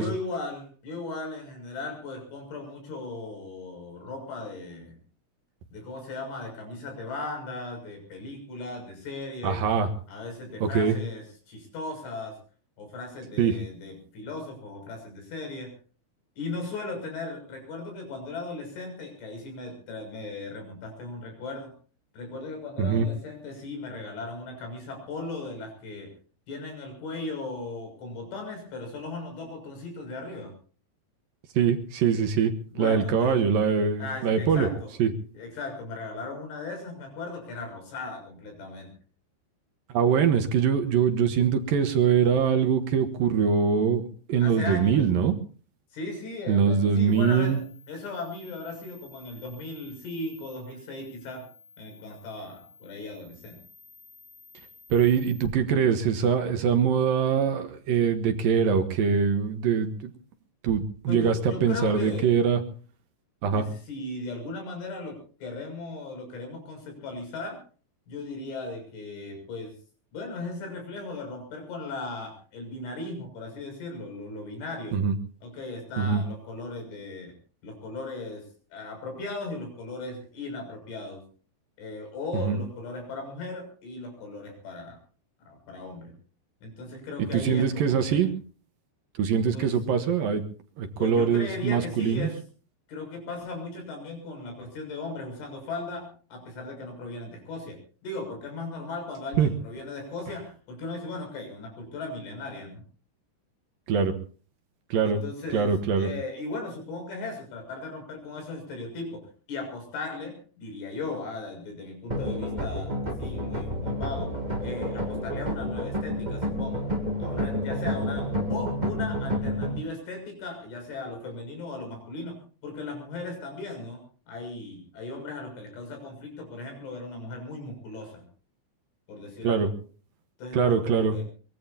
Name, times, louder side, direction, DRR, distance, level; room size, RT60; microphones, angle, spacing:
voice 1, 0.0-5.0 5.7-9.6 10.1-12.3 12.8-15.7 16.4-21.7 22.1-26.1 26.5-30.5 32.7-33.4 34.0-34.9 35.3-38.9 44.4-45.1 45.9-47.6 47.9-51.5 51.8-53.6 61.1-62.3 63.5-67.6 68.1-69.7 70.1-75.0 75.4-77.3 77.6-78.4 78.7-81.2 81.8-85.0 85.5-86.1 86.6-88.3 89.5-89.7 91.0-92.4 92.9-102.8 105.0-105.7 106.0-116.9 117.2-128.2 129.1-129.7 130.4-131.2, left 3 dB, 85° left, 3 dB, 9.2 m, -37 dB
voice 2, 9.4-9.9 10.6-11.0 13.4-13.6 22.8-23.1 31.6-32.5 32.8-34.7 35.0-35.1 39.9-45.4 46.5-47.6 54.9-60.1 60.6-62.6 63.4-63.7 74.9-75.1 76.0-76.2 82.3-82.6 87.2-88.3 89.2-90.4 90.8-92.3 99.4-99.5 103.9-104.1 104.9-105.2 105.5-106.1 129.4-129.7 130.5-131.2, right 7 dB, 65° right, 7 dB, 2.4 m, -23 dB
sound 1, 47.1-55.4, left 4 dB, 25° left, 4.0 m, -54 dB
sound 2, 112.1-119.8, equal, 20° right, 1.3 m, -30 dB
23.5 x 22.0 x 2.8 m, 0.40 s
omnidirectional pair, 5.4 m